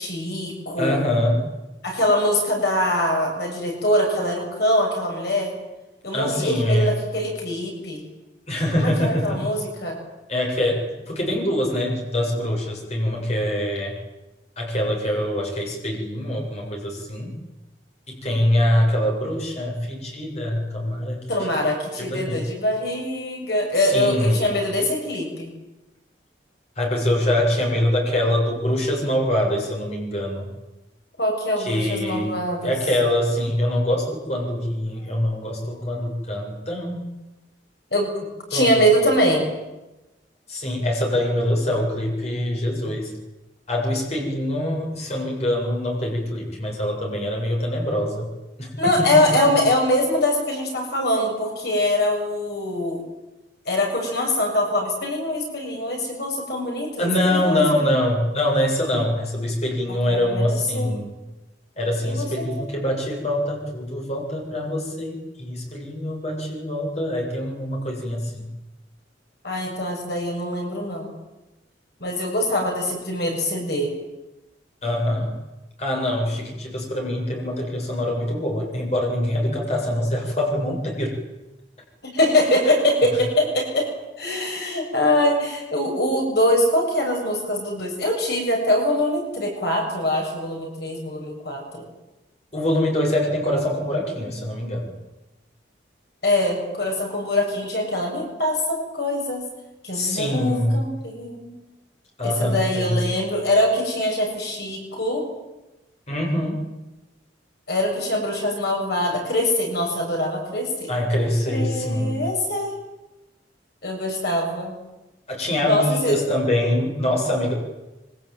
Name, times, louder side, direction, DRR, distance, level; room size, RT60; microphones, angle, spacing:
voice 1, 0.0-1.0 1.8-5.5 6.0-8.0 8.8-10.0 21.3-25.5 31.2-32.7 37.9-38.1 38.5-39.5 48.8-53.0 53.7-57.9 60.1-61.0 62.0-62.5 69.4-71.1 72.0-73.9 82.0-83.9 84.2-91.8 96.2-99.4 99.8-101.5 102.2-105.2 107.7-110.9 111.5-112.7 113.8-114.7 115.6-116.2, left 1 dB, 60° left, 1 dB, 7.6 m, -23 dB
voice 2, 0.8-1.4 6.1-6.9 8.5-9.4 10.3-14.0 14.6-17.3 18.1-21.2 22.0-22.4 23.8-24.4 26.8-30.5 31.6-32.3 32.6-37.1 38.5-38.7 40.5-43.1 43.7-48.3 48.6-48.9 57.0-61.1 61.8-68.5 74.8-75.4 75.8-81.2 92.5-94.9 99.9-100.8 102.2-103.0 106.1-106.6 110.9-112.2 115.3-117.5, left 1 dB, 35° left, 0 dB, 7.8 m, -24 dB
26.0 x 24.5 x 9.2 m, 1.0 s
head